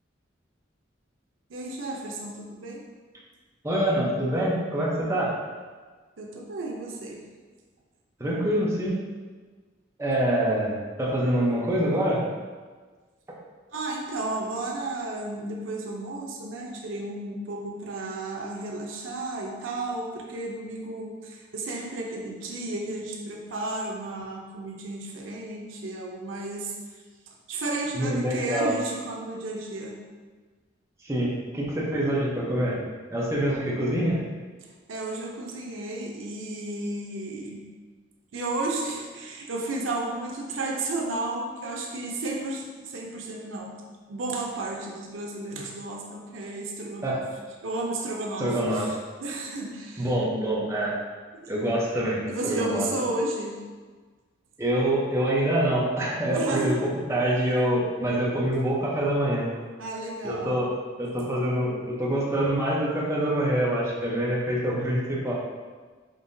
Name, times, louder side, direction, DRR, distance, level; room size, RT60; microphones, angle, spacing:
voice 1, 1.5-2.8 6.2-7.2 11.5-11.6 13.7-26.8 27.3-30.0 34.6-37.6 38.3-43.7 44.1-47.2 47.6-49.0 49.2-50.2 51.3-51.5 52.3-53.6 56.3-56.8 59.8-60.6 61.8-61.9, right 2 dB, 85° right, 0 dB, 0.6 m, -33 dB
voice 2, 3.6-5.3 8.2-9.0 10.0-12.2 27.9-28.7 31.0-32.8 33.1-34.2 47.0-47.2 48.4-48.9 50.0-51.0 51.5-52.9 54.6-59.5 60.2-60.7 61.0-65.3, right 1 dB, 15° right, -6 dB, 0.7 m, -25 dB
5.3 x 2.8 x 2.6 m, 1.4 s
head